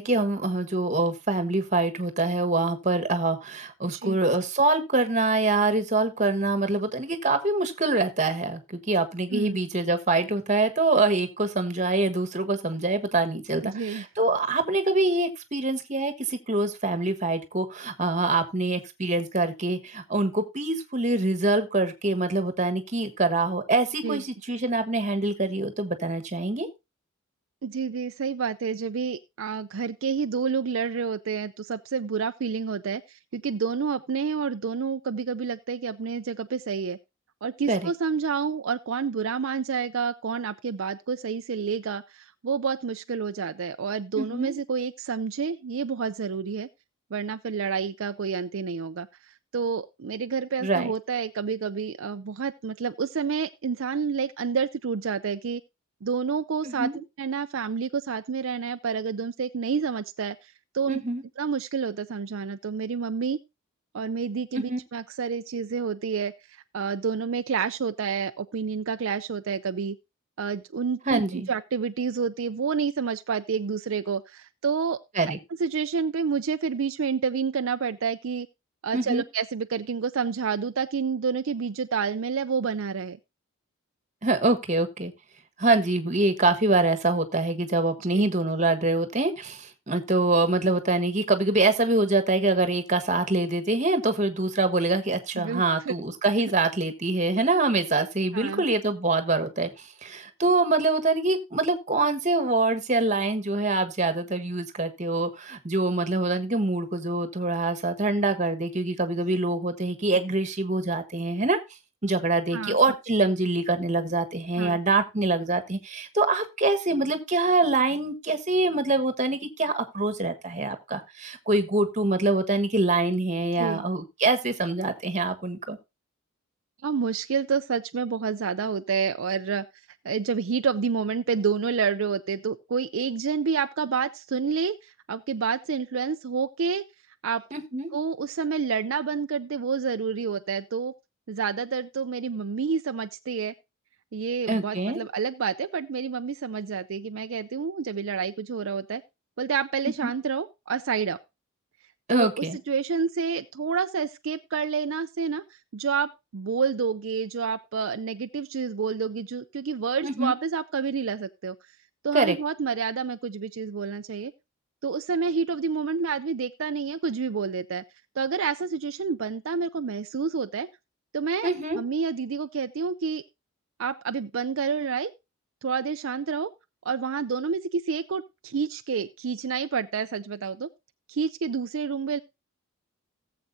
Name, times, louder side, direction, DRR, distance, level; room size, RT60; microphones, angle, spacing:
voice 1, 0.0-26.7 37.7-37.9 44.1-44.5 50.6-50.9 56.6-57.0 60.9-61.2 64.5-64.8 71.1-71.5 75.1-75.4 78.9-79.2 84.2-85.1 85.6-111.6 112.0-125.8 137.5-137.9 144.5-145.0 150.0-150.1 152.1-152.6 160.0-160.3 162.1-162.4 171.4-171.8, right 2 dB, 35° right, 9 dB, 1.4 m, -25 dB
voice 2, 3.8-4.2 9.3-9.6 13.6-14.0 24.0-24.2 27.6-37.0 37.4-46.7 47.1-55.6 56.0-61.0 61.4-63.4 63.9-70.0 70.4-75.0 75.6-78.5 78.8-83.2 88.1-88.3 95.3-95.9 98.3-98.6 112.5-112.8 114.6-114.8 123.6-123.8 126.8-129.7 130.0-136.8 137.2-137.4 137.9-140.9 141.3-143.5 144.1-149.0 149.4-151.2 152.1-161.6 162.0-164.3 164.8-167.8 168.2-170.7 171.1-171.5 171.7-173.2 173.8-175.1 175.6-176.5 176.8-180.7 181.1-182.2, right 6 dB, 70° right, 9 dB, 0.5 m, -29 dB
17.5 x 7.6 x 2.6 m, 0.25 s
head